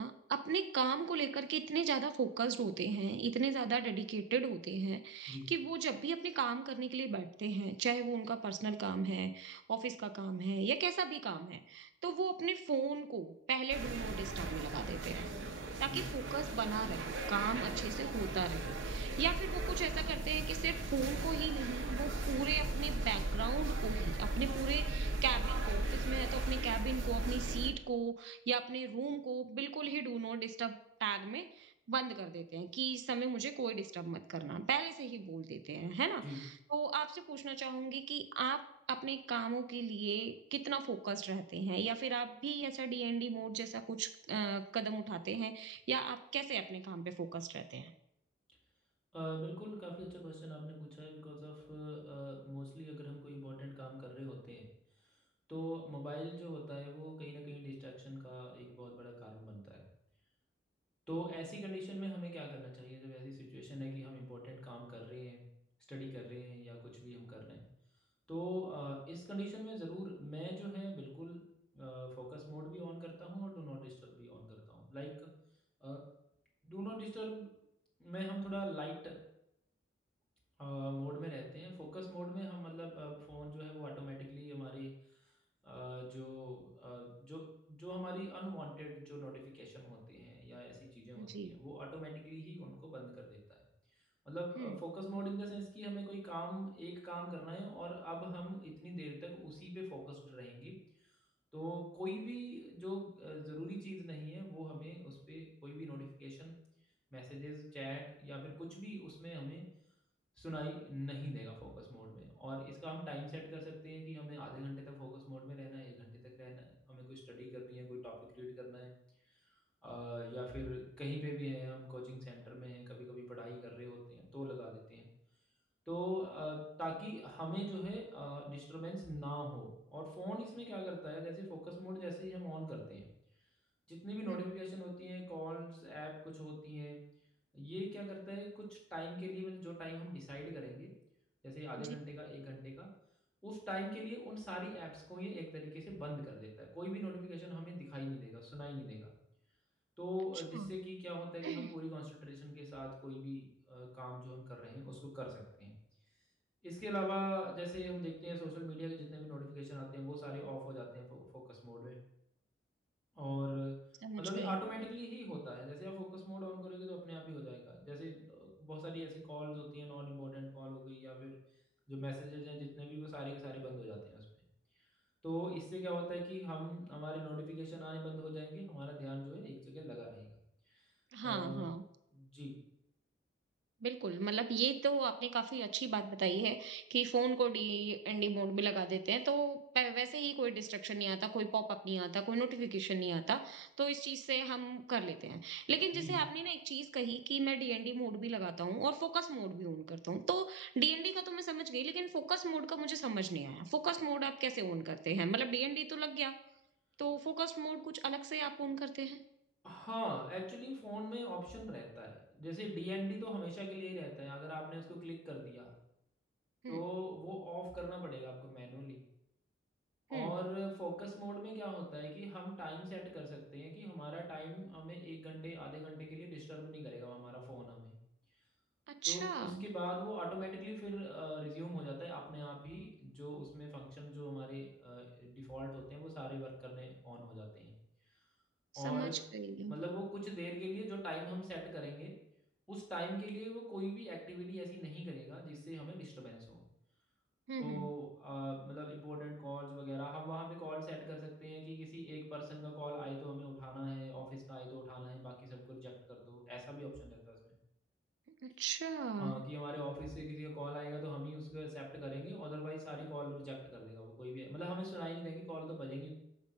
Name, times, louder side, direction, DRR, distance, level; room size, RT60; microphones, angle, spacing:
voice 1, 0.0-15.3 15.8-47.9 91.2-91.6 94.6-94.8 134.3-134.4 141.8-141.9 150.5-150.7 151.4-151.7 164.0-164.6 181.1-181.8 183.8-206.4 207.0-209.2 216.6-216.8 220.1-220.3 228.9-229.7 238.7-239.8 247.5-247.9 258.4-259.4, right 6 dB, 70° right, 10 dB, 0.4 m, -36 dB
sound 1, 13.7-27.7, right 2 dB, 85° right, 0.8 m, -37 dB
voice 2, 49.1-54.6 55.5-59.8 61.1-65.5 65.9-67.7 68.3-71.4 71.7-75.3 75.8-76.1 76.6-77.6 78.0-79.2 80.6-84.9 85.6-93.4 94.3-100.8 101.5-106.6 107.1-109.6 110.4-118.9 119.8-125.1 125.9-133.1 133.9-137.0 137.5-140.9 141.4-142.9 143.4-149.1 150.0-155.8 156.6-162.0 163.1-163.7 164.2-171.4 171.9-174.2 175.2-180.3 180.7-180.8 181.2-181.7 182.1-182.6 195.9-196.2 209.6-215.8 216.7-219.0 220.1-228.0 229.1-237.7 238.8-239.2 239.7-242.1 242.7-246.6 247.6-257.5 259.2-266.1, equal, 5° left, -3 dB, 1.9 m, -44 dB
5.2 x 5.1 x 6.4 m, 0.80 s
head